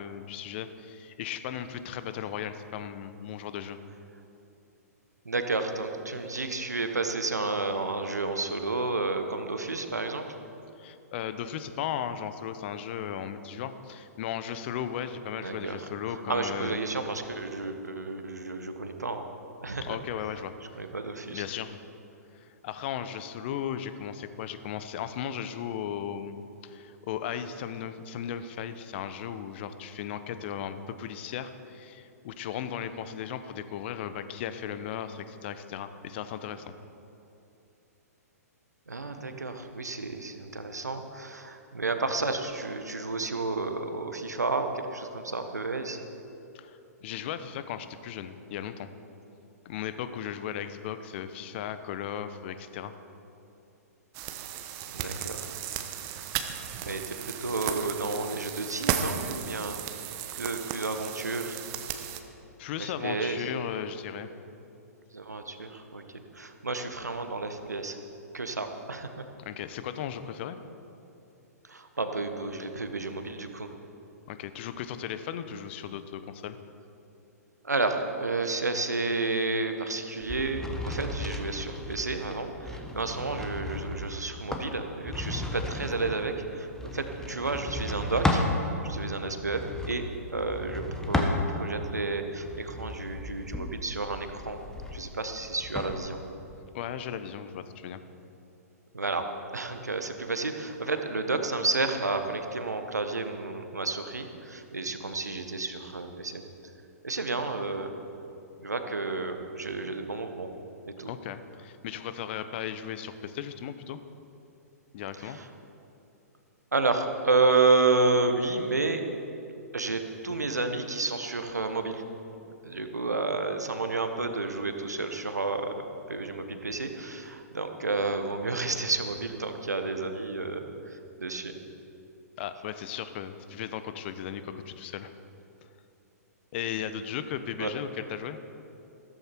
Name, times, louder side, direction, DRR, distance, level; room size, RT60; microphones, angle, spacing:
voice 1, 0.0-3.8 10.8-16.8 19.8-20.8 21.3-21.8 22.3-26.4 26.6-36.7 46.5-48.9 49.6-52.9 62.6-64.3 69.4-70.6 74.3-76.6 96.7-98.0 111.1-114.0 114.9-115.4 132.4-135.1 136.5-138.4, left 9 dB, 45° left, 11 dB, 0.9 m, -36 dB
voice 2, 5.2-10.2 15.3-15.8 16.3-19.2 19.6-19.8 20.8-21.4 38.9-46.0 54.9-55.6 56.2-56.3 56.9-59.8 60.4-61.6 62.8-63.4 65.1-66.0 66.3-68.0 68.3-69.2 71.7-73.7 77.6-88.5 88.8-90.1 90.3-94.6 94.9-96.2 98.9-99.2 99.5-106.4 107.0-107.9 108.6-110.5 110.9-111.1 115.2-115.5 116.7-119.0 119.7-122.0 122.6-125.7 126.1-131.6 137.6-137.7, right 3 dB, 85° right, 6 dB, 1.2 m, -31 dB
sound 1, 54.1-62.2, right 9 dB, 35° right, 1.0 m, -35 dB
sound 2, 80.2-88.6 89.4-91.8 92.3-95.9, left 2 dB, 5° left, 1.2 m, -34 dB
15.0 x 14.0 x 4.5 m, 2.8 s
figure-of-eight pair, 115°, 9 cm